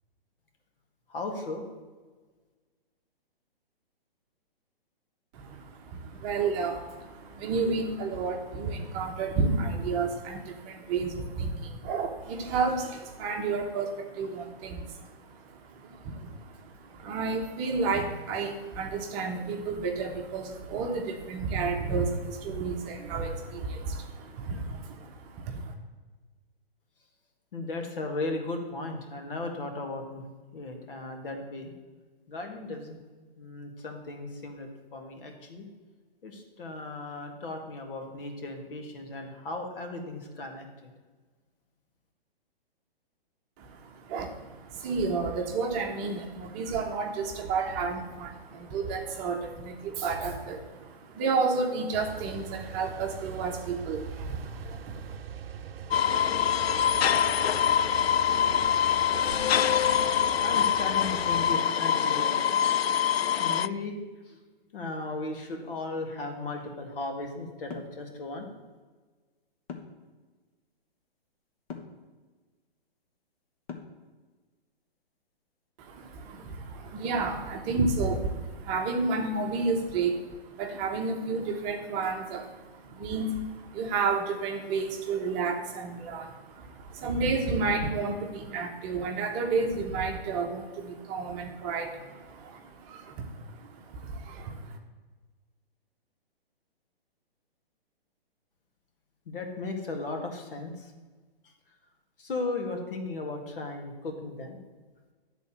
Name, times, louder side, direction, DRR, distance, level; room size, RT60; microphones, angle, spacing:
voice 1, 1.1-1.7 27.5-30.2 30.5-31.7 32.3-33.0 33.4-35.7 36.2-40.9 59.8-59.9 60.4-62.6 63.4-64.0 64.2-64.4 64.7-68.5 99.3-100.9 101.4-101.5 102.2-104.6, left 3 dB, 60° left, 4 dB, 2.0 m, -36 dB
voice 2, 5.3-25.7 43.6-55.2 75.8-94.8, right 4 dB, 25° right, 3 dB, 1.0 m, -31 dB
sound 1, 51.9-61.6, right 7 dB, 70° right, 0.7 m, -42 dB
sound 2, 55.9-63.7, left 8 dB, 85° left, 0.5 m, -24 dB
walking on a floor slowly, 67.7-68.0 69.7-70.1 71.7-72.0 73.7-74.1, left 5 dB, 35° left, 1.2 m, -40 dB
10.5 x 4.2 x 7.3 m, 1.4 s
hypercardioid pair, 135°, 30 cm